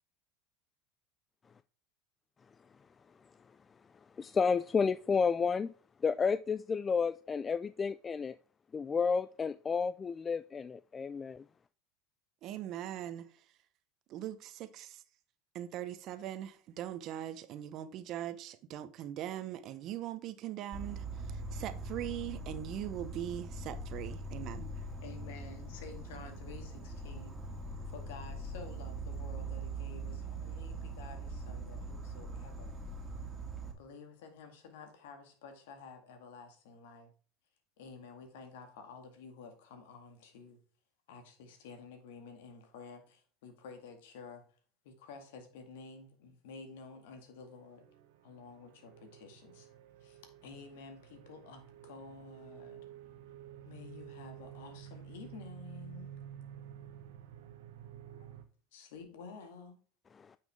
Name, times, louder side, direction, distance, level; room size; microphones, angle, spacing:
voice 1, 4.2-5.7 6.0-8.4 8.7-11.4, left 5 dB, 25° left, 0.3 m, -31 dB
voice 2, 12.4-13.2 14.1-14.9 15.5-21.0 21.5-24.7, right 12 dB, 50° right, 0.9 m, -41 dB
Insect, 20.7-33.7, right 2 dB, 20° right, 2.3 m, -42 dB
voice 3, 25.0-27.4 27.9-32.8 33.8-37.1 37.8-40.6 41.1-44.4 44.8-47.9 48.2-49.7 50.0-52.9 53.6-56.1 57.3-57.4 58.1-58.3 58.7-59.8, left 5 dB, 75° left, 2.1 m, -51 dB
sound 1, 47.6-58.4, right 10 dB, 75° right, 1.2 m, -51 dB
9.2 x 5.9 x 3.6 m
hypercardioid pair, 90°, 0 cm